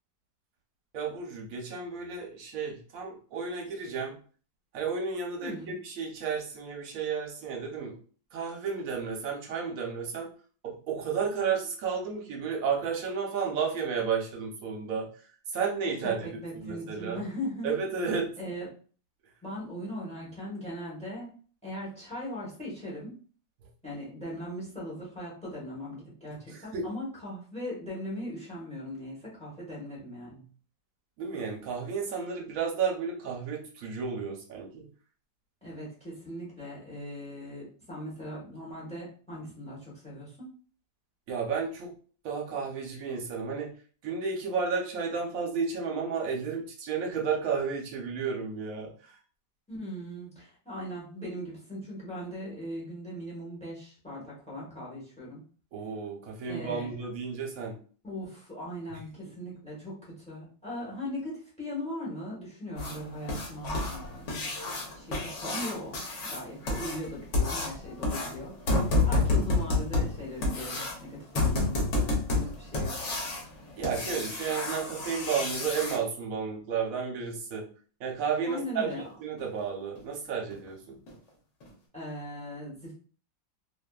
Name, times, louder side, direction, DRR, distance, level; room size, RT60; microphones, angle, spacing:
voice 1, 0.9-4.1 4.7-8.0 8.3-10.3 10.6-15.1 15.5-16.3 16.5-17.3 17.6-18.3 26.5-26.9 31.2-34.9 41.3-41.9 42.2-43.7 44.0-49.2 55.7-57.8 58.9-59.0 73.8-77.7 78.0-78.9 79.2-81.0, right 6 dB, 65° right, 0 dB, 0.9 m, -32 dB
voice 2, 5.4-5.8 16.0-17.7 18.4-18.7 19.4-21.3 21.6-23.2 23.8-30.5 35.6-40.5 49.7-55.4 56.5-56.9 58.0-64.5 64.9-71.9 72.3-73.0 78.4-79.1 81.9-82.9, equal, 5° left, -5 dB, 0.6 m, -39 dB
sound 1, 62.8-76.0 78.3-78.4 78.8-78.9 79.4-79.5 80.0-80.1 80.5-80.7 81.1-81.2 81.6-81.7, left 2 dB, 55° left, 0.9 m, -30 dB
2.6 x 2.5 x 2.3 m, 0.41 s
omnidirectional pair, 1.9 m